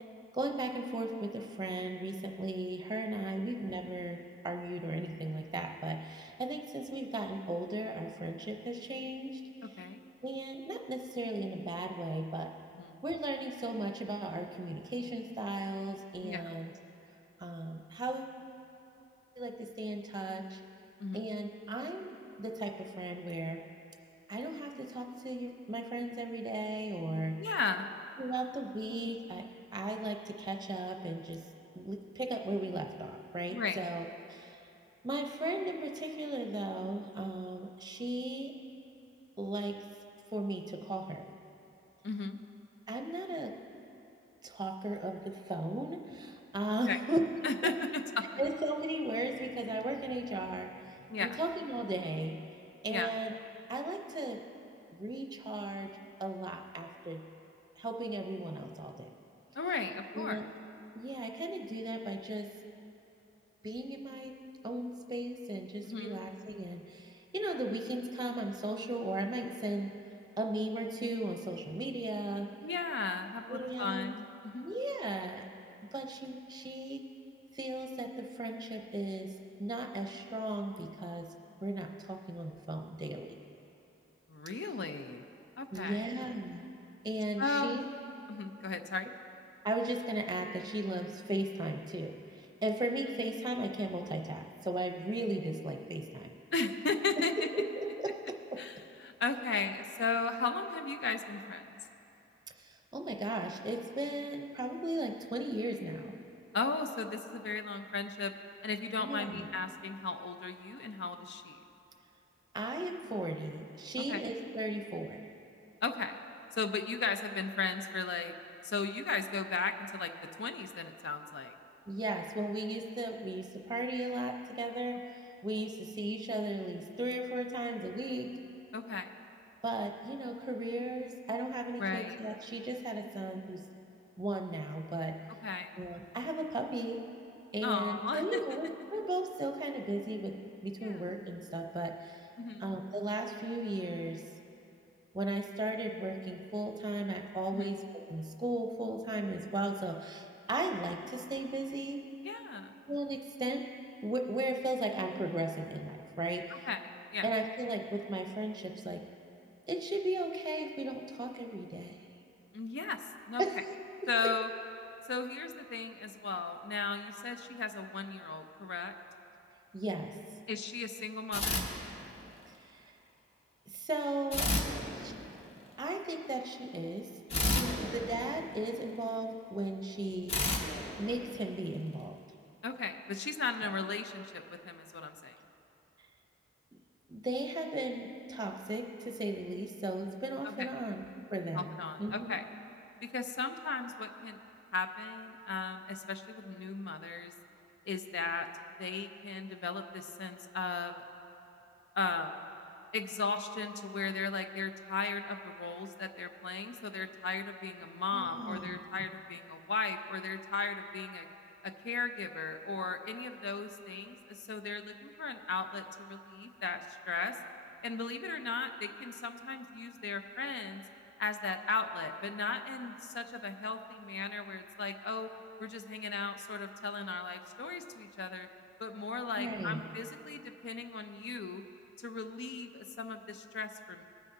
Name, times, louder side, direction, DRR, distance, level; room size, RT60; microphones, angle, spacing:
voice 1, 0.3-9.4 9.7-9.8 10.2-12.5 13.0-16.7 17.4-18.4 19.4-20.6 21.1-22.1 22.4-23.6 24.3-27.4 28.2-29.5 29.7-31.4 31.7-34.6 35.0-38.6 39.4-39.8 40.3-41.3 42.9-43.6 44.4-47.2 47.6-47.7 48.4-52.4 52.8-53.3 53.7-54.4 54.9-55.9 56.2-57.2 57.8-59.1 60.1-60.5 61.0-62.5 63.6-64.3 64.6-69.9 70.4-72.5 73.5-74.1 74.6-75.4 75.9-77.0 77.5-79.3 79.6-81.3 81.6-83.4 85.7-86.6 87.0-87.8 89.6-96.3 97.5-98.6 102.6-106.2 109.0-109.5 112.5-115.3 121.9-128.4 129.6-133.6 134.2-135.2 135.8-137.0 137.5-140.3 140.6-142.3 142.6-144.2 145.1-147.8 148.1-152.0 152.9-153.7 154.0-156.7 157.2-159.0 159.7-162.0 163.4-163.6 169.7-170.1 172.6-172.8 173.7-174.6 174.9-175.1 175.8-177.1 177.4-180.3 181.0-182.2 183.6-183.7 187.1-191.7 192.0-192.4 208.1-208.8 229.4-229.8, right 1 dB, 25° right, 4 dB, 0.6 m, -37 dB
voice 2, 9.6-10.0 12.7-13.0 16.2-16.6 21.0-21.3 27.4-27.9 33.5-33.8 42.0-42.4 46.7-47.0 47.4-48.4 51.1-51.4 52.9-53.1 59.5-60.5 65.8-66.2 67.4-67.7 72.6-74.7 84.3-85.2 85.6-86.0 87.4-87.9 88.3-89.1 96.5-97.3 98.6-101.7 106.5-108.3 108.6-111.6 114.0-114.2 115.8-116.2 116.6-118.3 118.6-120.1 120.4-121.5 128.7-129.2 131.8-132.2 135.4-135.8 137.6-138.4 140.8-141.1 142.4-142.7 147.5-147.7 152.2-152.7 156.5-157.3 162.5-163.0 163.3-163.4 164.1-164.5 165.1-168.9 170.5-171.6 177.5-177.9 182.6-185.4 190.4-190.7 191.5-192.4 193.0-194.4 194.7-197.3 197.9-198.5 198.8-201.0 201.9-202.4 202.9-211.3 211.6-217.4 217.8-220.8 221.2-225.3 225.6-228.5 228.8-231.6 232.0-234.0, left 4 dB, 70° left, 8 dB, 0.5 m, -36 dB
sound 1, 171.3-172.5 174.3-175.7 177.3-179.0 180.3-181.8, left 2 dB, 35° left, 1.0 m, -34 dB
19.5 x 9.4 x 2.7 m, 2.9 s
head